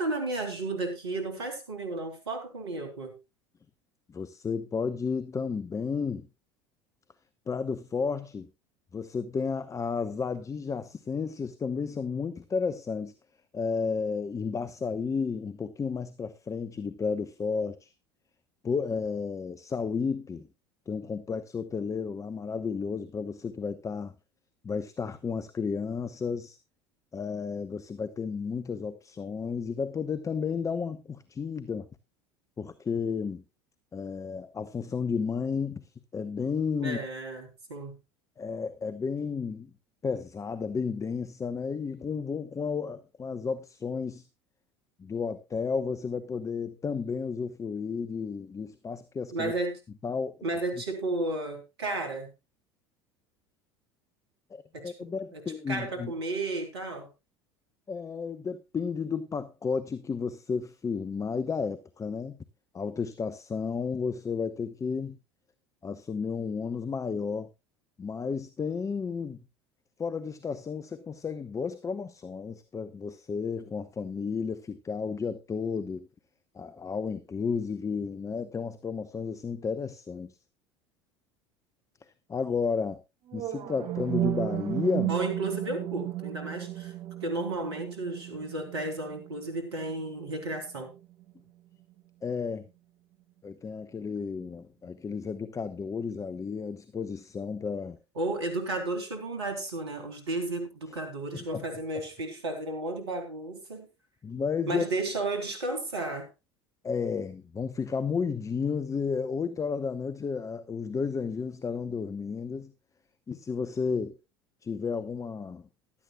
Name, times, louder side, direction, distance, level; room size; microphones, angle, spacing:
voice 1, 0.0-3.1 36.8-38.0 49.3-49.8 50.4-52.3 54.7-54.9 55.3-57.1 85.1-86.9 87.2-90.9 98.2-103.9 104.7-106.3, right 2 dB, 80° right, 3.7 m, -33 dB
voice 2, 4.1-6.3 7.5-8.5 8.9-13.1 13.5-17.9 18.6-20.5 20.9-24.1 24.6-26.6 27.1-31.9 32.6-33.4 33.9-37.0 38.4-39.7 40.0-44.2 45.0-49.5 50.0-50.5 54.5-56.1 57.9-62.4 62.7-65.2 65.8-67.5 68.0-69.5 70.0-76.1 76.5-80.4 82.3-83.0 83.3-85.1 92.2-92.7 93.4-98.0 101.5-101.6 104.2-104.8 106.8-112.7 113.3-114.2 114.6-115.6, left 5 dB, 25° left, 1.0 m, -32 dB
sound 1, 83.3-91.3, right 14 dB, 45° right, 1.6 m, -35 dB
15.5 x 12.0 x 2.3 m
figure-of-eight pair, 70°, 14 cm